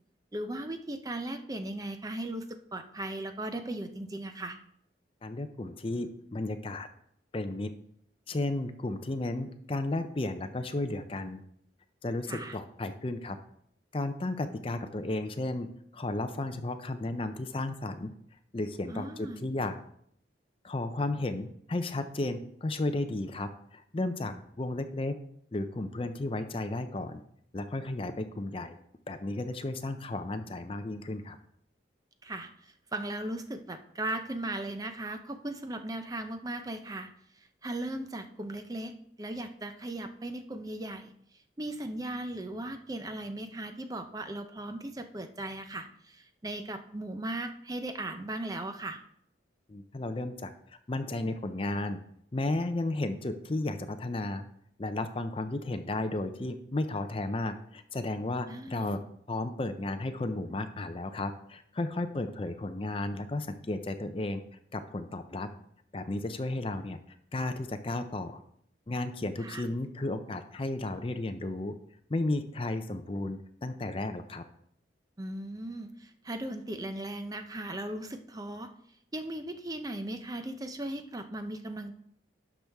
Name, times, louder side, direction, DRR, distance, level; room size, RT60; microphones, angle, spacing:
voice 1, 0.3-4.6 12.3-12.6 18.9-19.4 32.2-37.1 37.4-41.1 41.6-49.0 58.5-58.9 69.4-69.7 75.2-78.7 79.1-81.9, right 1 dB, 20° right, 7 dB, 0.5 m, -37 dB
voice 2, 5.2-6.9 7.3-7.7 8.3-11.4 12.0-13.4 13.9-15.7 15.9-18.1 18.5-19.7 20.6-25.1 25.5-27.2 27.5-28.8 29.1-31.4 49.7-50.5 50.9-52.0 52.3-54.4 54.8-59.0 59.3-64.4 64.7-65.5 65.9-67.0 67.3-68.4 68.9-71.7 72.1-74.5, left 2 dB, 30° left, 9 dB, 0.5 m, -33 dB
12.0 x 6.1 x 3.5 m, 0.69 s
head